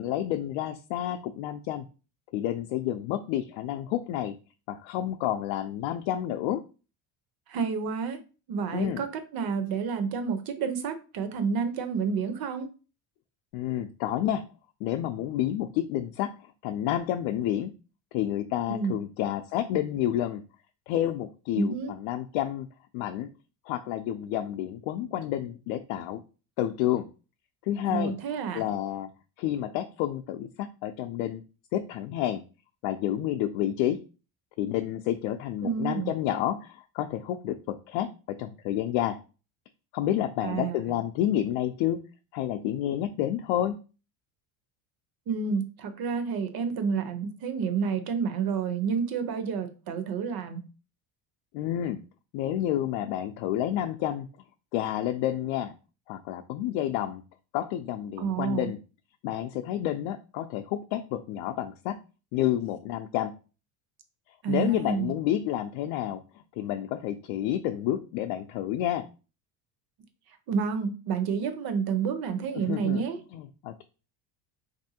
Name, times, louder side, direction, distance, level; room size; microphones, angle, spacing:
voice 1, 0.0-1.9 2.3-4.4 4.7-6.6 8.7-9.0 13.5-14.4 14.8-16.3 16.6-17.7 18.1-20.4 20.9-22.7 22.9-23.3 23.7-26.2 26.6-27.1 27.6-28.1 28.5-29.1 29.4-31.4 31.7-32.4 32.8-34.0 34.6-38.1 38.4-39.2 39.9-42.0 42.3-43.8 51.5-52.0 52.3-54.3 54.7-55.7 56.1-57.2 57.5-58.8 59.2-62.0 62.3-63.3 64.5-66.2 66.6-69.1 72.7-73.0 73.3-73.8, left 12 dB, 75° left, 0.5 m, -29 dB
voice 2, 7.5-8.2 8.5-9.1 9.3-12.7 18.7-18.9 21.5-21.9 27.9-28.7 35.6-36.1 40.4-40.9 45.3-50.6 58.2-58.7 64.4-65.1 70.5-73.2, right 6 dB, 50° right, 0.8 m, -29 dB
3.3 x 2.7 x 2.7 m
supercardioid pair, 110°, 47 cm